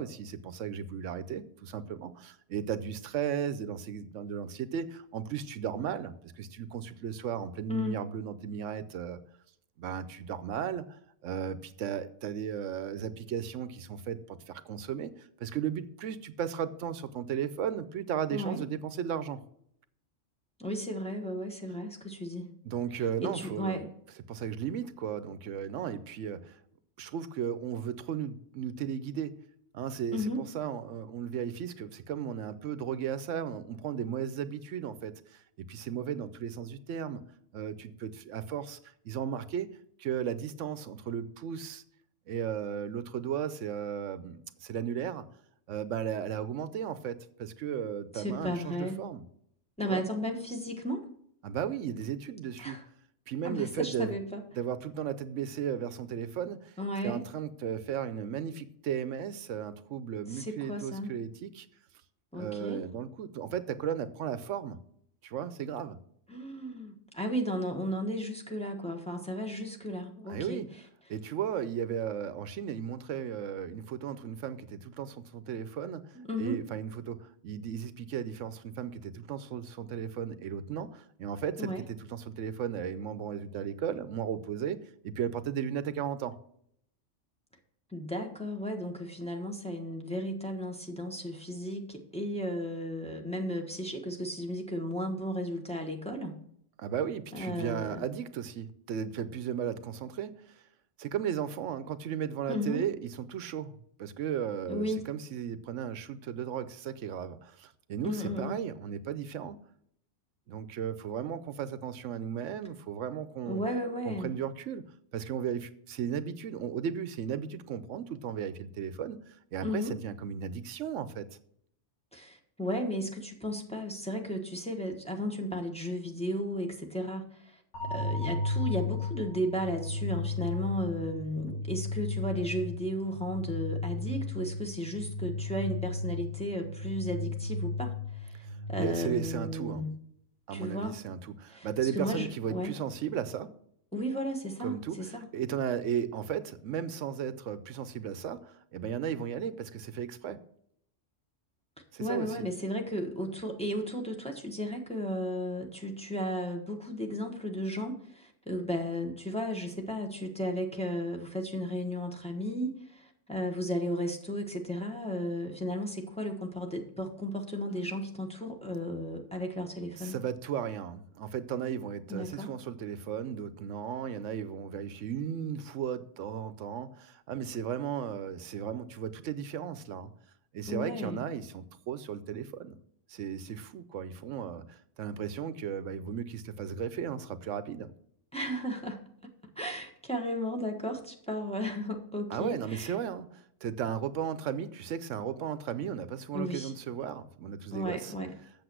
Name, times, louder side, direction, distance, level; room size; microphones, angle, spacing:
voice 1, 0.0-9.2 9.8-19.4 22.6-23.8 24.3-26.6 27.0-29.4 29.7-35.4 35.7-38.8 39.0-39.7 40.0-41.8 42.3-45.2 45.7-49.2 49.9-50.1 51.4-52.8 53.3-54.2 54.6-56.7 57.0-61.7 62.3-64.8 65.2-66.0 70.3-70.7 71.1-76.1 76.4-86.4 96.8-100.6 101.0-103.7 104.0-109.6 110.5-113.6 114.1-121.3 138.4-139.8 140.5-143.5 144.6-150.4 151.9-152.4 170.0-180.1 180.5-182.8 183.1-187.9 192.3-198.1, right 8 dB, 90° right, 1.0 m, -35 dB
voice 2, 20.6-22.5 23.2-23.9 30.1-30.4 48.1-49.0 49.8-51.0 52.6-52.8 53.4-54.4 56.8-57.2 60.3-61.1 62.3-62.8 66.3-70.6 76.1-76.6 81.6-81.8 87.9-96.3 97.3-98.1 102.5-102.8 104.7-105.0 108.0-108.6 113.5-114.3 119.6-119.9 122.1-127.6 127.9-138.4 138.7-139.9 140.5-140.9 141.5-142.7 143.9-145.1 152.0-170.2 172.1-172.5 180.7-181.3 188.3-189.0 189.6-192.9 196.3-196.7 197.7-198.3, equal, 5° left, 1.3 m, -34 dB
sound 1, 127.7-139.7, left 3 dB, 75° left, 3.6 m, -35 dB
7.9 x 7.1 x 6.1 m
omnidirectional pair, 1.2 m